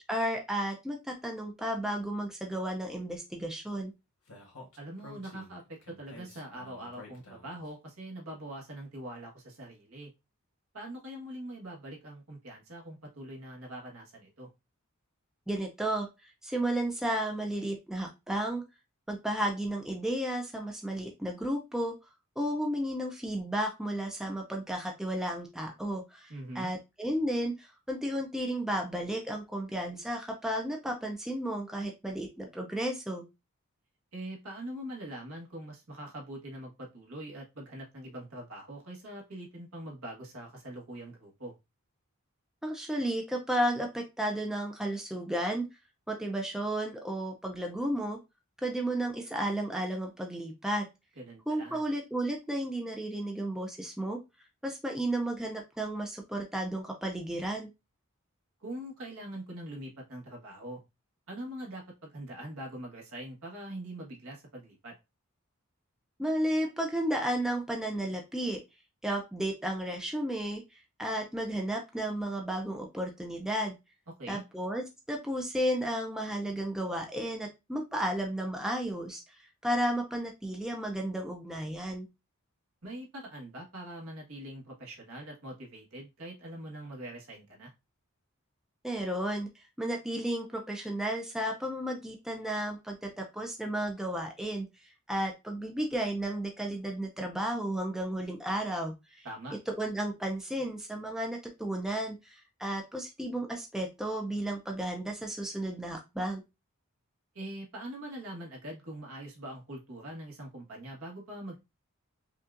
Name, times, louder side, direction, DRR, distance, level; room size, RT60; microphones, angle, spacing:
voice 1, 0.1-3.9 15.5-18.6 19.1-21.9 22.4-33.3 42.6-45.7 46.1-48.2 48.6-50.9 51.5-54.2 54.6-57.7 66.2-68.6 69.0-73.7 74.3-82.1 88.8-99.3 99.5-106.4, right 1 dB, ahead, 1 dB, 0.5 m, -33 dB
Speech, 4.3-7.7, left 2 dB, 80° left, 1.6 m, -50 dB
voice 2, 4.8-10.1 10.7-14.5 26.3-26.7 34.1-41.5 51.2-51.8 58.6-60.8 61.3-64.9 74.2-74.4 82.8-87.7 99.2-99.6 107.3-111.5, right 1 dB, 75° right, -1 dB, 1.4 m, -43 dB
5.3 x 2.4 x 2.5 m, 0.24 s
head